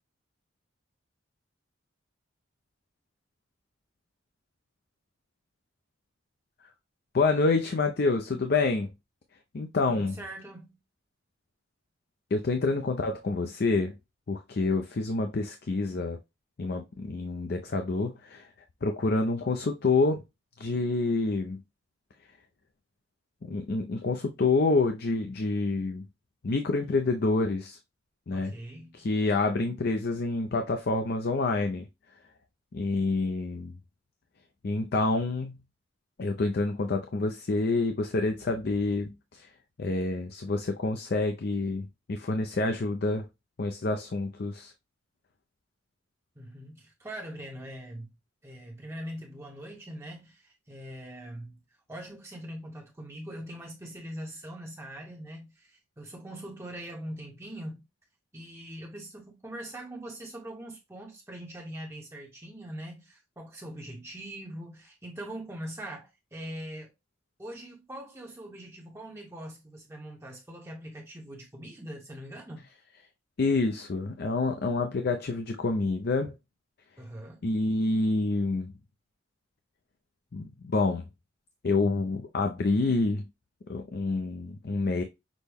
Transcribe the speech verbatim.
Boa noite, Matheus. Tudo bem? Tudo Então, certo. eu estou entrando em contato com você porque eu fiz uma pesquisa em, uma- em um indexador procurando um consultor de um, um- um consultor de, de microempreendedores, Ok. né, que abrem empresas em plataformas online. E então eu estou entrando em contato com você e gostaria de saber É, se você consegue me fornecer ajuda com esses assuntos. Uhum. Claro, Breno, é, é, primeiramente, boa noite, né? É, ótimo que você entrou em contato comigo. Eu tenho uma especialização nessa área, né? Eu sou consultora aí há algum tempinho e eu preciso conversar com você sobre alguns pontos para a gente alinhar bem certinho, né? Qual que é o seu objetivo? Então, vamos começar? É, hoje, qual que é o seu objetivo? Qual é o negócio que você vai montar? Você falou que é aplicativo de comida, se eu não me engano? Isso, é um, é um aplicativo de comida Aham. e, bom, eu abri um, um MEI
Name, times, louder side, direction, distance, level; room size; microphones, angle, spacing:
voice 1, 7.1-8.9 9.5-10.1 12.3-14.0 14.3-16.2 16.6-18.5 18.8-20.2 20.6-21.6 23.4-26.0 26.4-27.8 28.3-28.5 28.9-31.9 32.7-33.7 34.6-35.6 36.2-39.5 39.8-43.3 43.6-44.7 73.4-76.3 77.4-78.7 80.3-81.0 81.6-83.3 83.7-85.0, left 3 dB, 50° left, 0.5 m, -27 dB
voice 2, 9.9-10.8 28.3-29.0 46.4-48.1 48.4-51.6 51.9-57.8 58.3-66.9 67.4-72.7 77.0-77.4, right 1 dB, 15° right, 0.8 m, -42 dB
6.1 x 2.1 x 3.4 m
head